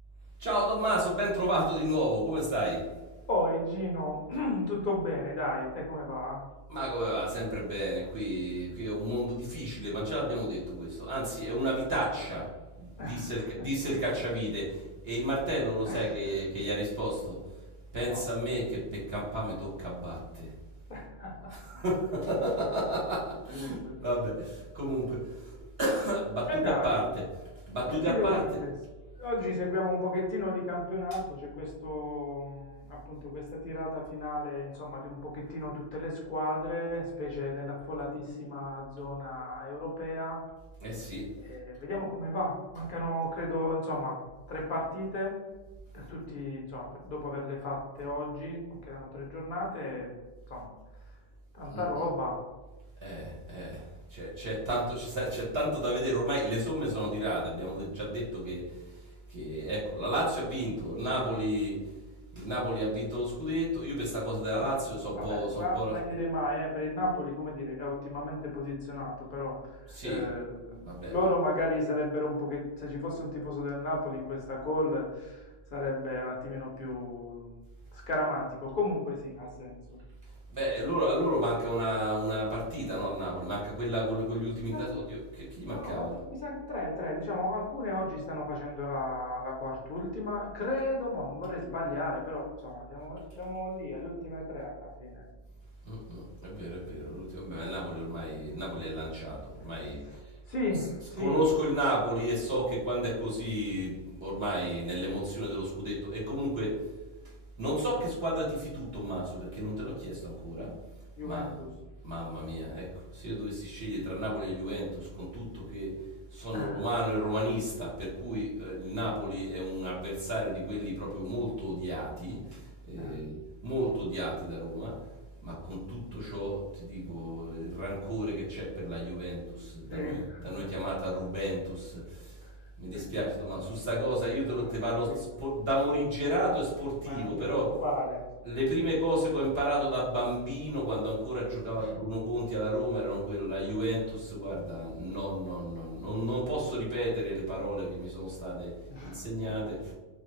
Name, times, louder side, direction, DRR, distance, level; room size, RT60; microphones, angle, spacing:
voice 1, 0.4-2.9 6.7-12.4 12.7-17.4 17.9-20.5 21.5-26.5 26.8-27.0 27.7-28.4 40.8-41.2 51.7-51.8 53.0-61.8 62.3-66.0 69.9-70.3 70.8-71.1 80.5-86.2 95.8-100.2 101.2-106.8 107.6-110.7 111.2-111.5 112.0-115.9 116.3-123.4 123.6-125.0 125.4-132.4 132.8-137.7 138.4-148.7 149.0-149.9, equal, 55° right, -5 dB, 1.0 m, -32 dB
voice 2, 3.3-6.4 12.2-12.3 13.0-13.7 15.9-16.1 16.5-16.7 18.0-18.3 20.9-21.8 22.4-22.5 23.5-24.1 26.5-27.0 27.9-28.7 29.2-40.4 41.4-44.2 44.5-45.4 45.9-50.2 50.5-50.7 51.1-51.2 51.5-52.4 64.6-64.7 65.2-77.6 77.9-80.0 84.6-85.0 85.7-95.3 99.6-99.7 100.0-100.2 100.5-101.4 111.2-111.7 116.5-116.8 123.0-123.2 129.9-130.7 132.9-133.3 134.6-135.2 137.1-138.3 141.8-141.9 148.9-149.7, left 1 dB, 50° left, -2 dB, 0.6 m, -34 dB
3.1 x 2.4 x 3.0 m, 1.2 s
omnidirectional pair, 1.3 m